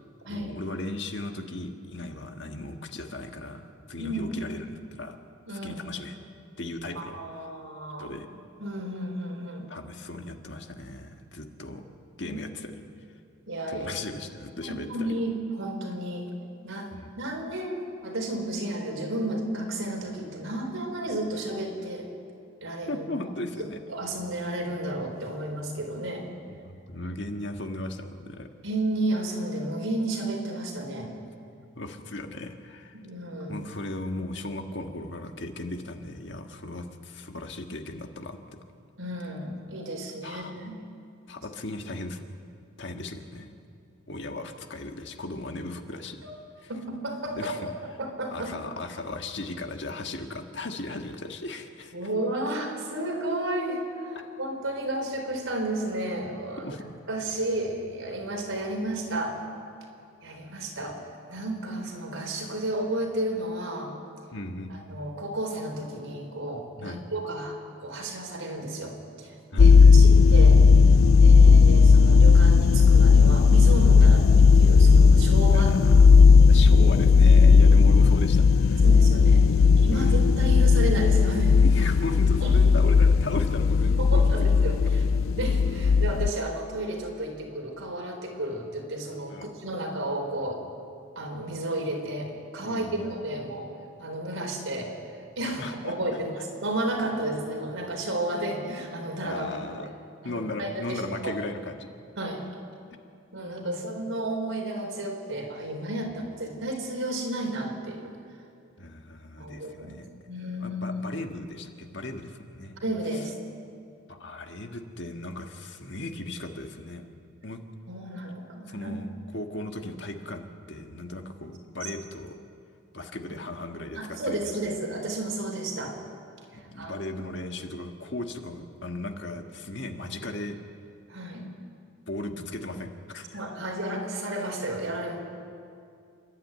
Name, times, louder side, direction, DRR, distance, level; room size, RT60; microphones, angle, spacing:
voice 1, 0.3-5.2 5.6-6.1 6.6-7.2 8.0-8.3 9.7-11.8 12.2-12.7 13.7-15.2 16.9-17.1 22.9-23.8 26.5-28.5 31.6-33.0 33.5-38.4 40.2-40.7 41.3-42.3 42.8-43.5 44.1-46.2 46.6-46.7 47.3-47.7 48.3-51.9 56.6-56.8 64.3-64.8 66.8-67.0 69.5-69.7 71.1-71.4 74.0-74.1 75.5-75.9 76.5-78.8 79.9-80.2 81.6-84.2 84.5-85.1 89.3-89.5 92.6-93.1 95.4-96.0 99.2-99.9 100.2-101.9 108.8-110.1 110.6-112.8 114.1-117.1 117.4-117.6 118.7-122.4 122.9-124.8 126.6-130.6 132.1-133.4, left 2 dB, 60° left, 5 dB, 1.6 m, -37 dB
voice 2, 4.0-4.3 5.5-5.8 6.9-8.2 8.6-9.7 12.2-12.4 13.5-13.9 14.6-16.3 16.6-16.9 17.2-22.1 22.6-23.1 23.6-26.2 28.6-31.1 32.9-33.7 39.0-40.8 46.2-46.3 46.7-48.5 51.9-56.6 57.1-59.4 60.2-61.0 61.3-63.9 64.7-70.6 71.1-74.2 74.6-75.8 76.7-76.9 78.8-79.4 79.8-81.6 82.4-82.6 84.0-85.0 85.3-90.6 91.2-93.7 94.0-95.0 95.4-96.3 96.6-99.9 100.2-101.3 102.2-102.4 103.3-108.1 109.4-110.0 110.3-111.0 112.8-113.3 117.9-119.0 121.8-121.9 123.9-125.9 126.5-127.0 131.1-131.4 133.3-135.2, right 1 dB, 80° right, 1 dB, 4.2 m, -32 dB
sound 1, 69.6-86.3, left 5 dB, 85° left, 0.5 m, -16 dB
28.5 x 11.5 x 9.1 m, 2.4 s
head